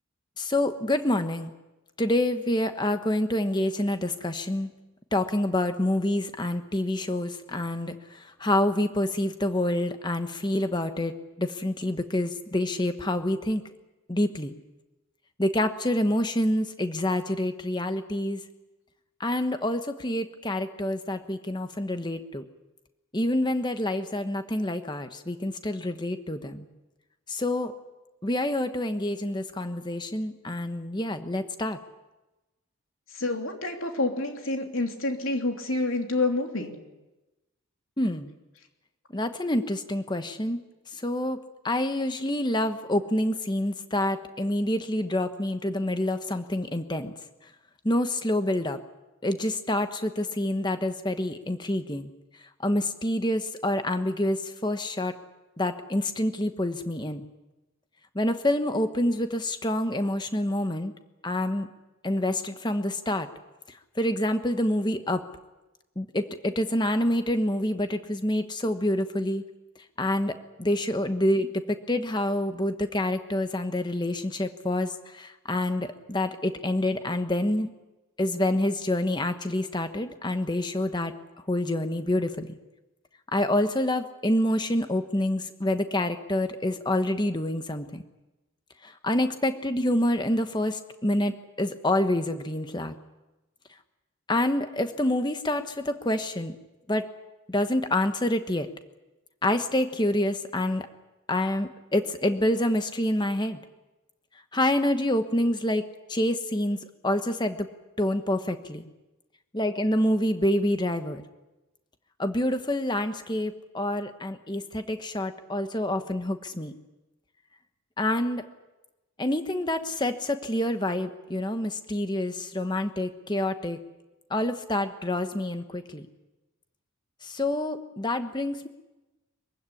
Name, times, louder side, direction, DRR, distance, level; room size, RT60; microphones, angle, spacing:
voice 1, 0.4-1.5 2.0-4.7 5.1-8.0 8.4-13.6 14.1-14.5 15.4-18.4 19.2-22.4 23.1-26.7 27.3-27.7 28.2-31.8 38.0-38.3 39.1-40.6 40.9-41.4 41.6-47.1 47.8-48.8 49.2-52.1 52.6-55.1 55.6-57.2 58.1-60.9 61.2-61.7 62.0-63.3 64.0-65.2 66.0-69.4 70.0-77.7 78.2-81.1 81.5-82.6 83.3-88.0 88.8-92.9 94.3-96.5 96.9-97.0 97.5-98.7 99.4-100.8 101.3-103.6 104.5-105.8 106.1-106.8 107.0-107.6 108.0-108.9 109.5-111.2 112.2-116.7 118.0-118.5 119.2-123.8 124.3-126.1 127.2-128.7, left 1 dB, 20° left, 8 dB, 1.2 m, -27 dB
voice 2, 33.1-36.7, left 2 dB, 70° left, 3 dB, 3.1 m, -28 dB
23.5 x 16.0 x 10.0 m, 1.1 s
head